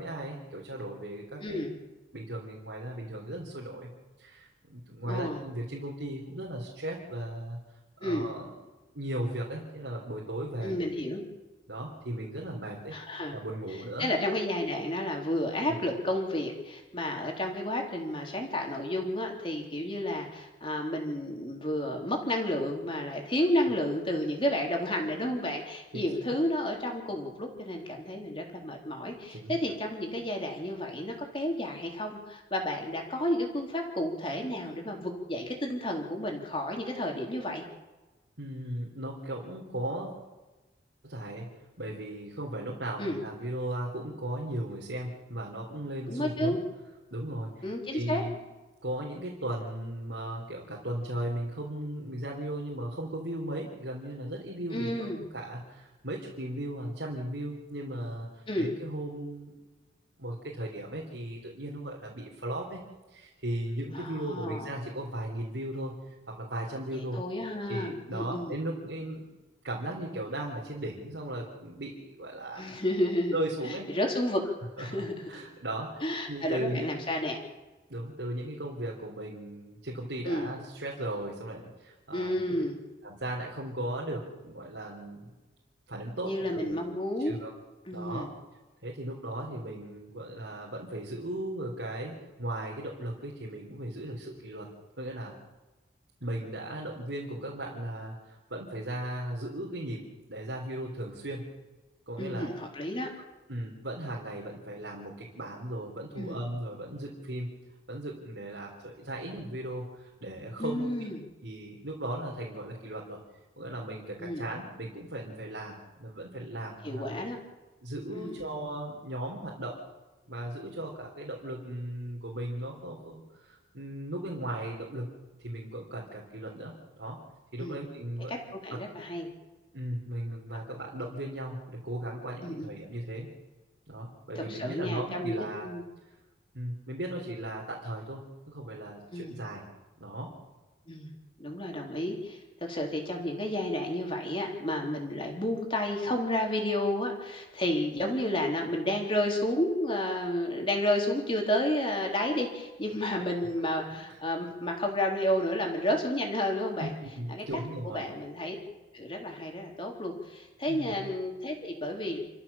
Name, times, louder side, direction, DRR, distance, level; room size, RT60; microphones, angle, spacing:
voice 1, 0.0-1.6 2.1-3.9 4.2-7.6 8.0-8.5 8.9-10.7 11.7-12.9 13.3-14.1 15.7-15.8 25.9-26.1 29.3-29.6 38.4-40.1 41.0-46.6 47.1-47.6 47.9-48.4 48.8-59.6 60.2-62.8 63.1-67.2 67.7-69.3 69.6-72.8 73.3-73.9 74.8-76.0 76.3-76.9 77.9-82.4 83.0-85.3 85.9-86.9 87.2-87.5 87.9-88.3 88.8-94.7 95.0-95.3 96.2-100.0 100.3-101.4 102.1-102.5 103.5-107.5 107.9-111.1 111.4-113.2 113.6-117.2 117.8-119.8 120.3-125.1 125.4-127.2 127.5-128.3 128.7-128.8 129.7-133.3 133.9-135.7 136.5-139.6 140.0-140.3 153.1-153.2 156.8-158.0 160.7-160.9, right 1 dB, 85° right, -3 dB, 3.8 m, -37 dB
voice 2, 1.4-1.7 5.1-5.4 8.0-8.3 10.6-11.2 12.9-13.4 14.0-37.6 43.0-43.2 46.1-46.6 47.6-48.2 54.7-55.2 58.5-58.7 63.9-64.7 66.9-68.6 72.6-73.4 73.6-74.4 74.8-75.4 76.0-77.4 80.2-80.5 82.1-82.7 86.2-87.3 87.9-88.3 102.2-103.1 106.2-106.4 110.6-111.2 114.2-114.4 116.8-117.4 118.1-118.5 127.6-127.8 128.3-129.3 132.4-132.7 134.4-135.8 139.1-139.4 140.9-141.1 141.4-156.9 157.3-157.4 157.8-158.6 158.9-162.2, left 1 dB, 30° left, 2 dB, 3.6 m, -31 dB
28.5 x 14.5 x 7.2 m, 1.1 s
head